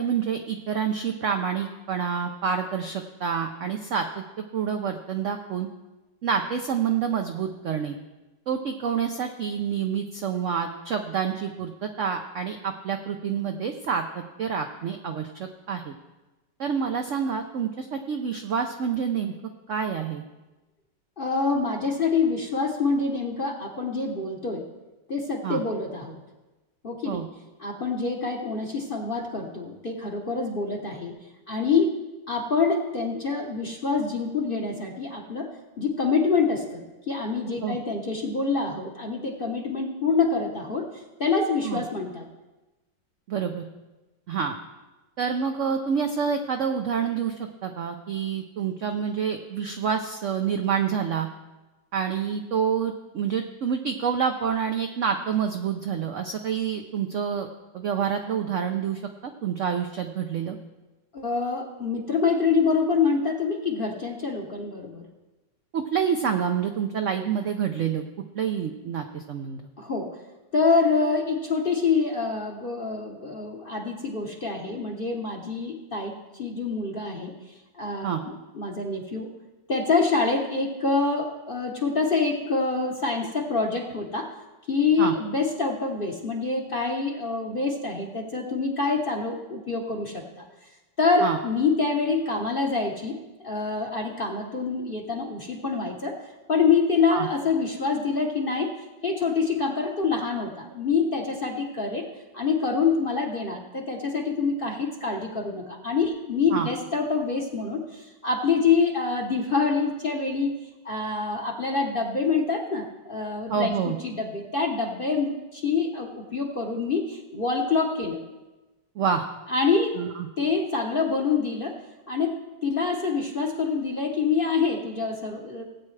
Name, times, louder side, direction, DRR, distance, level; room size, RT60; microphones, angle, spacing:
voice 1, 0.0-5.7 6.2-8.0 8.5-15.9 16.6-19.3 19.7-20.2 25.4-25.6 27.0-27.3 37.6-37.8 41.6-41.8 43.3-43.6 44.3-44.6 45.2-51.3 51.9-57.5 57.7-60.6 65.7-68.0 68.3-69.7 78.0-78.2 85.0-85.1 91.2-91.4 97.1-97.3 106.5-106.7 113.5-114.0 119.0-119.2 119.9-120.3, right 7 dB, 70° right, 5 dB, 0.7 m, -28 dB
voice 2, 21.2-24.7 25.1-26.2 26.8-27.2 27.6-31.2 31.5-31.9 32.3-35.5 35.8-42.2 61.1-65.1 69.8-70.2 70.5-77.3 77.8-79.3 79.7-84.3 84.7-90.4 91.0-96.2 96.5-98.7 99.0-102.0 102.3-110.6 110.8-118.2 119.5-120.0 120.4-121.8 122.1-125.6, left 4 dB, 40° left, 1 dB, 0.9 m, -26 dB
17.5 x 8.5 x 3.3 m, 1.1 s
omnidirectional pair, 2.0 m